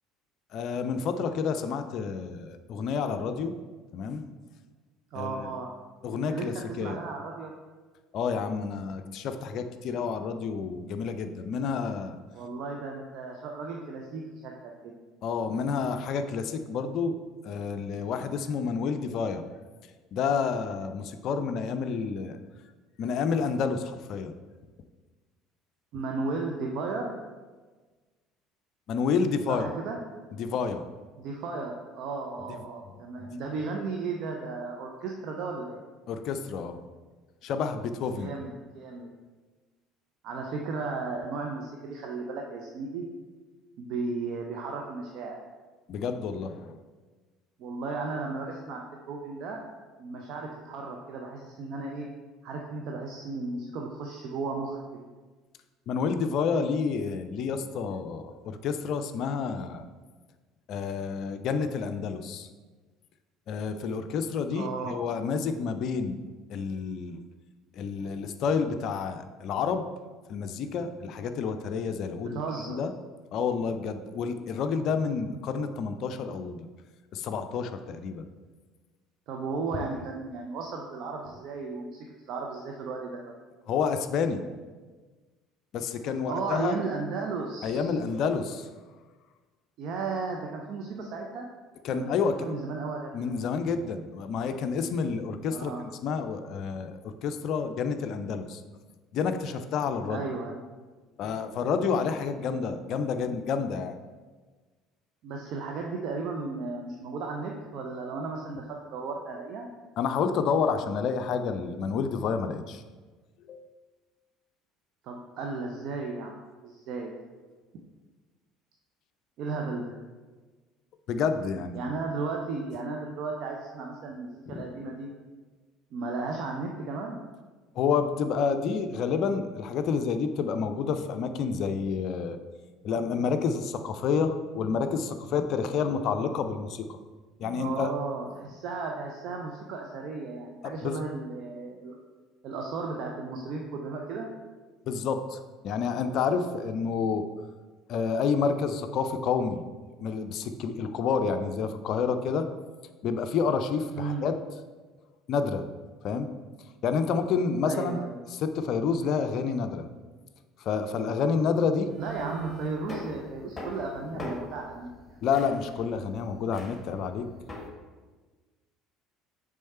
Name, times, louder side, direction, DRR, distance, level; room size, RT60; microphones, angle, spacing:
voice 1, 0.5-3.6 3.9-4.3 5.1-5.5 6.0-7.0 8.1-12.2 15.2-17.2 17.4-19.4 20.1-22.4 23.0-24.3 28.9-29.7 30.3-30.8 33.2-33.3 36.1-36.8 37.4-38.3 45.9-46.8 55.9-59.9 60.7-62.5 63.5-66.2 66.5-67.2 67.8-69.9 70.3-72.4 72.7-72.9 73.3-76.7 77.1-78.3 83.7-84.4 85.7-86.8 87.6-88.7 91.8-92.5 93.1-95.7 96.0-98.6 99.1-100.2 101.2-103.9 110.0-112.8 113.5-113.7 121.1-121.9 124.5-124.6 127.8-132.4 132.8-137.0 137.4-137.9 140.6-141.0 144.9-147.3 147.9-149.6 150.0-152.5 153.0-154.3 155.3-155.6 156.0-156.3 156.8-158.0 158.3-159.9 160.6-161.9 164.1-164.3 165.2-167.3, left 5 dB, 50° left, 8 dB, 0.4 m, -29 dB
voice 2, 5.1-5.7 6.3-7.5 12.3-14.9 25.9-27.2 29.5-30.0 31.2-35.8 38.1-39.1 40.2-43.1 43.8-45.4 47.6-49.6 50.0-52.1 52.4-55.1 64.5-65.0 72.2-72.8 79.3-83.4 86.0-88.0 89.8-91.5 91.9-93.1 95.5-95.8 100.1-100.6 105.2-109.7 115.0-117.1 119.4-119.9 121.7-125.1 125.9-127.2 137.6-142.0 142.4-144.3 153.9-154.3 157.6-158.2 162.0-165.2, right 4 dB, 50° right, 1 dB, 0.5 m, -35 dB
sound 1, 161.8-167.7, right 1 dB, 15° left, 1.2 m, -41 dB
6.3 x 3.7 x 4.3 m, 1.3 s
figure-of-eight pair, 60°, 0 cm